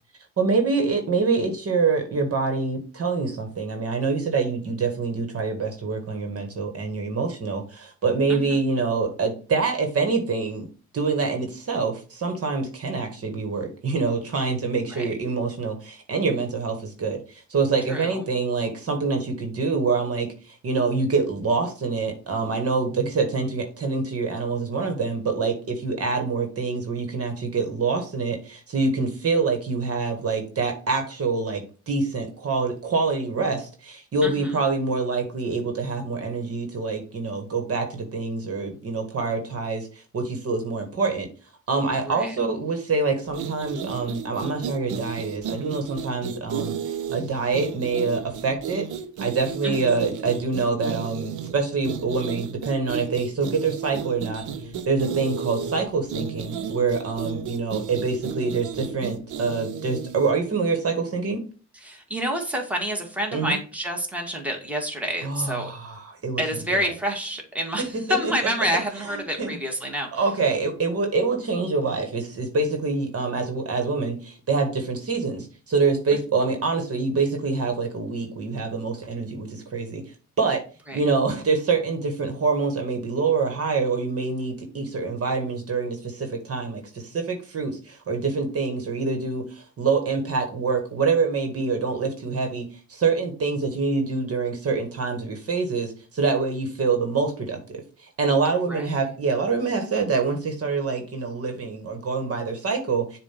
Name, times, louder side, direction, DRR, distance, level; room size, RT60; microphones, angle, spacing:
voice 1, 0.4-10.7 10.9-39.9 40.1-41.3 41.7-48.8 49.2-54.4 54.8-61.4 63.3-63.6 65.2-66.4 67.8-68.3 69.1-69.5 70.1-80.0 80.4-80.6 80.9-103.2, right 4 dB, 50° right, 5 dB, 1.6 m, -26 dB
voice 2, 8.3-8.6 14.9-15.1 17.9-18.3 34.2-34.6 42.0-42.4 49.6-49.9 61.7-65.7 66.4-70.1 76.1-76.2 80.9-81.0 98.7-98.9, equal, 5° right, 1 dB, 1.8 m, -28 dB
sound 1, 43.3-60.3, right 7 dB, 80° right, 0.9 m, -33 dB
7.1 x 2.6 x 5.8 m, 0.38 s
cardioid pair, 90°, 30 cm